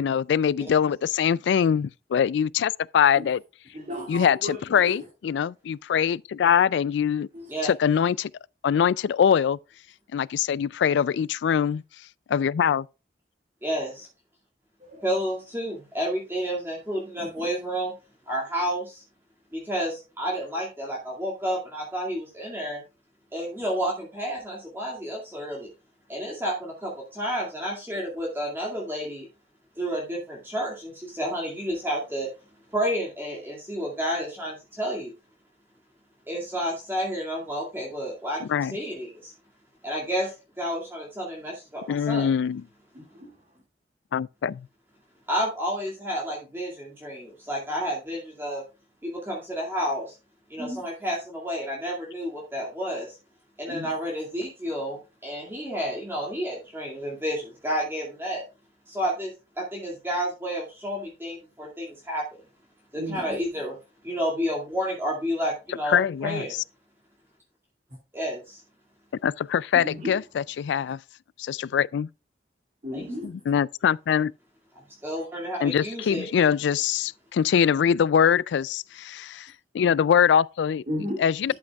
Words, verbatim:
You know, they may be dealing with the same thing, but you testified that you had to pray. You know, you prayed to God and you yeah. took anointed anointed oil, and like you said, you prayed over each room of your house. Yes, pillows too. Everything that was included in the boys' room, our house, because I didn't like that. Like I woke up and I thought he was in there, and you know, walking past, and I said, "Why is he up so early?" And it's happened a couple of times, and I shared it with another lady through a different church, and she said, "Honey, you just have to pray and, and, and see what God is trying to tell you." And so I sat here and I'm like, okay, look, well, I keep right. seeing these, and I guess God was trying to tell me a message about my mm. son. Okay. I've always had like vision dreams. Like I had visions of people coming to the house, you know, mm. somebody passing away, and I never knew what that was. And then mm. I read Ezekiel, and he had, you know, he had dreams and visions. God gave him that. So I think I think it's God's way of showing me things before things happen, to mm-hmm. kind of either, you know, be a warning or be like, you to know, pray, yes. yes. That's a prophetic mm-hmm. gift that you have, Sister Britton. Mm-hmm. And that's something. I'm still learning how and to just use keep, it. you know, just continue to read the Word, because, you know, the Word also, mm-hmm. as you know,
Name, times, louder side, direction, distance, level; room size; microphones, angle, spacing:
voice 1, 0.0-3.4 4.1-7.3 7.6-8.3 8.6-9.6 10.1-11.8 12.3-12.9 38.4-38.8 41.9-42.6 44.1-44.7 65.9-66.4 69.2-71.0 71.4-72.1 73.2-74.3 75.6-80.8 81.2-81.5, left 8 dB, 85° left, 0.3 m, -23 dB
voice 2, 3.7-4.6 7.3-7.5 14.8-15.0 17.2-17.5 42.9-43.3 50.6-50.8 53.7-53.9 62.9-63.4 69.7-70.1 72.8-73.3 80.9-81.2, left 1 dB, 45° right, 2.7 m, -34 dB
voice 3, 13.6-14.1 15.0-17.9 18.3-19.0 19.5-22.8 23.3-25.7 26.1-29.3 29.8-32.3 32.7-35.1 36.3-39.3 39.8-42.3 45.3-48.6 49.0-50.2 50.5-53.2 53.6-58.4 58.9-62.4 62.9-63.7 64.0-66.5 68.1-68.6 72.9-73.0 74.7-76.3, equal, 15° right, 2.2 m, -30 dB
11.5 x 7.8 x 2.3 m
head